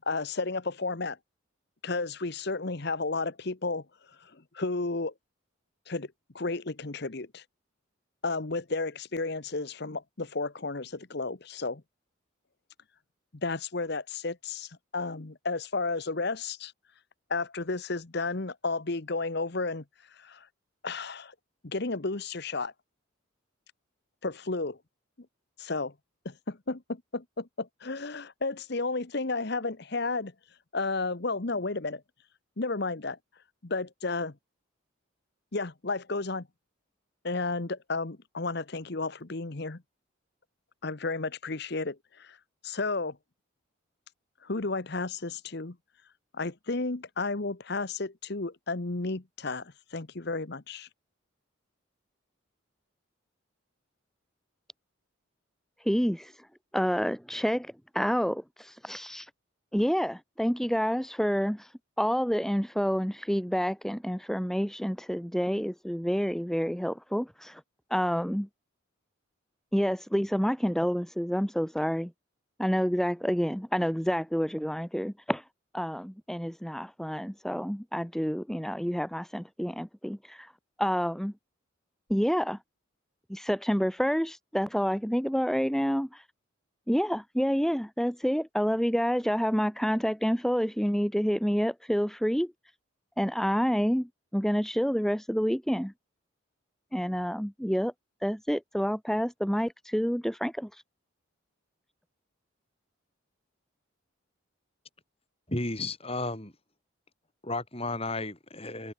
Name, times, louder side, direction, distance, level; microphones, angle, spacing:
voice 1, 0.1-1.2 1.8-3.8 4.2-5.1 5.9-6.1 6.3-7.4 8.2-11.8 13.4-16.7 17.3-19.8 20.2-20.5 20.8-21.3 21.6-22.7 24.2-24.8 25.6-25.9 26.2-30.3 30.7-32.0 32.6-33.2 33.6-34.3 35.5-36.5 37.2-39.8 40.8-42.4 42.6-43.2 44.4-45.8 46.3-50.9, left 3 dB, 50° left, 1.1 m, -32 dB
voice 2, 55.8-56.3 56.7-59.3 59.7-61.7 62.0-67.6 67.9-68.5 69.7-72.1 72.6-75.4 75.7-80.5 80.8-81.3 82.1-82.6 83.3-86.2 86.9-92.5 93.2-95.9 96.9-97.9 98.2-100.7, equal, ahead, 2.8 m, -28 dB
voice 3, 105.5-106.5 107.4-108.9, left 2 dB, 30° left, 5.2 m, -33 dB
head